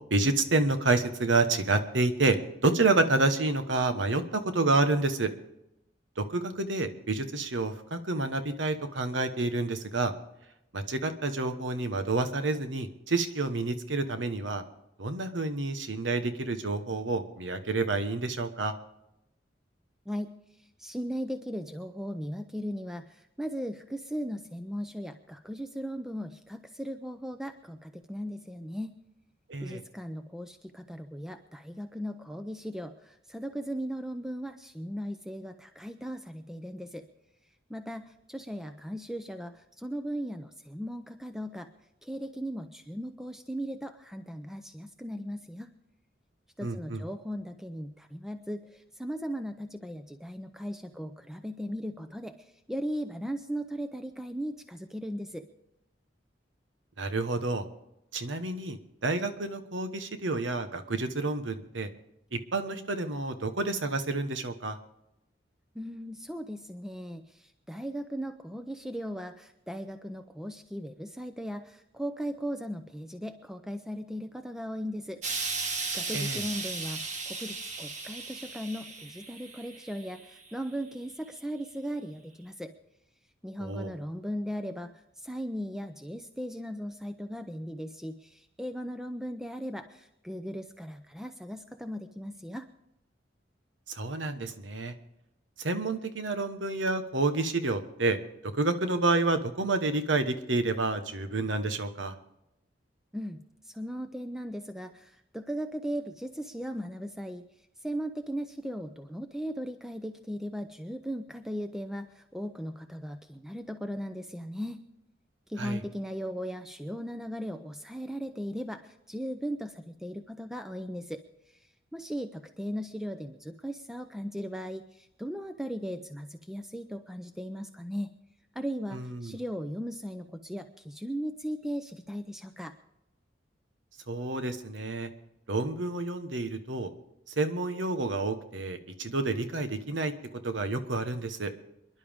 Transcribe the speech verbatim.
美術展の解説が違っていて、どちらが正しいのか迷ったことがあるんです。独学で美術史を深く学びたいと考えているんですが、間違った情報に惑わされずに知識を身につけるためには、どんな風に信頼できる情報を見分ければいいんでしょうか？はい。信頼できる情報を見分けるには、まず複数の専門書や学術論文を比較する方法が効果的なんですよね。美術ええ。館の公式カタログや大学の講義資料、査読済みの論文は信頼性が高いとされているんです。また、著者や監修者がその分野の専門家かどうか、経歴にも注目をしてみると判断がしやすくなりますよ。一つのうんうん。情報だけに足りまず、様々な立場や時代の解釈を比べてみることで、よりバランスの取れた理解に近づけるんです。なるほど。ちなみに、大学の講義資料や学術論文って、一般の人でもどこで探せるんでしょうか？うん、そうですね。大学の講義資料は、大学の公式ウェブサイトや公開講座のページで公開されていることが多いんです。学術論文は国立国会図書館のデジタルコレクションや論文検索サービスが利用できます。日お本語のお、論文であれば、サイニーや J ステージなどのサイトが便利ですし、英語の論文であれば、Google スカラーから探すこともできますよ。そうなんですね。専門的な論文や講義資料って、独学の場合はどこまで理解できていれば十分なんでしょうか？うん、その点なんですが、独学で美術史を学ぶ際、専門的な資料をどの程度理解できていれば十分かという点は、多くの方が気になるところなんですよね。基はい。本的な用語や主要な流れを抑えられていれば十分とされていることが多いんです。もし特定の資料で難しさを感じる場合、どのあたりでつまずきやすいと感じていますかね？あるいうは資ん。料を読む際のコツや基準について知りたいでしょうか？そうですね。論文を読んでいると、専門用語が多くて一度で理解できないってことがよくあるんです。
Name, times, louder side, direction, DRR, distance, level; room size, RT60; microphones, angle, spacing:
voice 1, 0.1-2.4 2.6-5.3 6.2-10.1 10.7-14.6 15.0-18.7 29.5-29.8 46.6-47.0 57.0-57.6 58.1-61.9 62.3-64.8 76.1-76.4 83.6-83.9 93.9-94.9 95.6-102.1 115.6-115.8 128.9-129.4 134.1-135.1 135.5-136.9 137.3-140.1 140.4-141.5, right 2 dB, 90° right, 9 dB, 1.2 m, -29 dB
voice 2, 20.8-29.0 29.6-37.0 37.7-41.7 42.0-45.7 46.6-55.5 65.7-75.2 75.6-82.7 83.4-92.7 103.1-107.4 107.8-114.8 115.5-121.2 121.5-121.7 121.9-128.1 128.6-132.7, equal, 5° right, 7 dB, 0.6 m, -37 dB
Explosion, 75.2-80.5 81.4-81.5, right 3 dB, 40° right, 1.6 m, -36 dB
28.5 x 11.0 x 3.6 m, 0.88 s
head